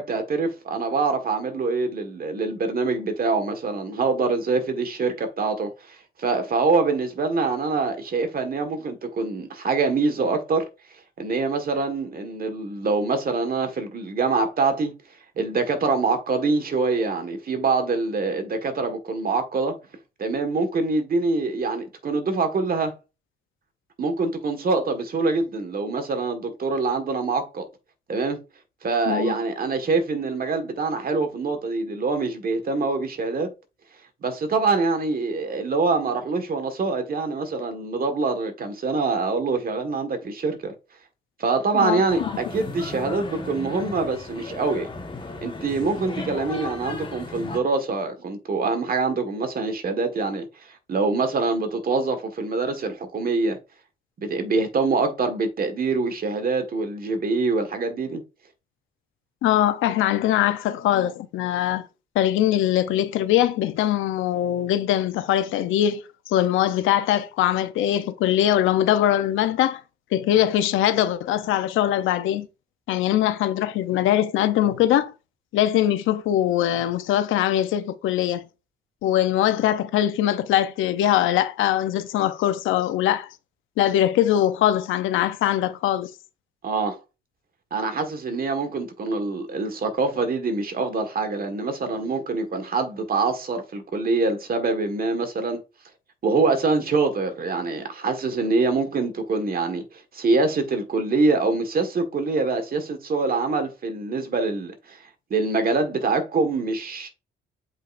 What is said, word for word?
تعترف انا بعرف اعمل له ايه لل- للبرنامج بتاعه، مثلا هقدر ازاي افيد الشركة بتاعته. ف- فهو بالنسبة لنا يعني انا شايفها ان هي ممكن تكون حاجة ميزة اكتر. ان هي مثلا ان ال- لو مثلا انا في الجامعة بتاعتي الدكاترة معقدين شوية، يعني في بعض ال- الدكاترة بتكون معقدة، تمام، ممكن يديني يعني تكون الدفعة كلها ممكن تكون ساقطة بسهولة جدا لو مثلا الدكتور اللي عندنا معقد، تمام. اه. فيعني أنا شايف إن المجال بتاعنا حلو في النقطة دي, دي اللي هو مش بيهتم أوي بالشهادات. بس طبعا يعني اللي هو ما راحلوش وأنا ساقط، يعني مثلا مدبلر كام سنة أقول له شغلنا عندك في الشركة. فطبعا اه. يعني أكيد الشهادات بتكون مهمة بس مش أوي. انت ممكن تكلميني عن عندكم في الدراسة كنتوا أهم حاجة عندكم مثلا الشهادات؟ يعني لو مثلا بتتوظفوا في المدارس الحكومية بت- بيهتموا اكتر بالتقدير والشهادات والجي بي اي والحاجات دي دي؟ اه، احنا عندنا عكسك خالص. احنا خريجين ال- كلية التربية بيهتموا جدا بحوار التقدير والمواد بتاعتك وعملت ايه في الكلية، ولو مدبر المادة بتكتب في الشهادة وبتأثر على شغلك بعدين. يعني لما احنا بنروح المدارس نقدم وكده لازم يشوفوا آه، مستواك كان عامل ازاي في الكلية، والمواد بتاعتك هل في مادة طلعت بيها ولا لأ، نزلت سمر كورس ولا لأ. لا، بيركزوا خالص عندنا عكس عندك خالص. اه، انا حاسس ان هي ممكن تكون ال- الثقافة دي دي مش افضل حاجة، لان مثلا ممكن يكون حد تعثر في الكلية لسبب ما مثلا وهو اساسا شاطر. يعني حاسس ان هي ممكن تكون يعني سياسة الكلية او مش سياسة الكلية بقى، سياسة سوق العمل في بالنسبة لل... للمجالات بتاعتكم مش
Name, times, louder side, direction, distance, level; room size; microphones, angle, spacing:
voice 1, 0.0-10.7 11.2-14.9 15.4-19.8 20.2-22.9 24.0-27.6 28.1-28.4 28.8-33.5 34.2-40.7 41.4-44.9 45.4-53.6 54.2-58.2 86.6-87.0 87.7-95.6 96.2-105.0 105.3-107.1, right 3 dB, 50° right, 1.7 m, -25 dB
sound 1, 42.1-47.6, left 3 dB, 25° left, 1.6 m, -35 dB
voice 2, 59.4-61.9 62.1-69.8 70.1-72.5 72.9-75.1 75.5-78.4 79.0-83.3 83.8-86.1, left 12 dB, 90° left, 0.8 m, -22 dB
7.5 x 5.3 x 2.6 m
cardioid pair, 90°, 20 cm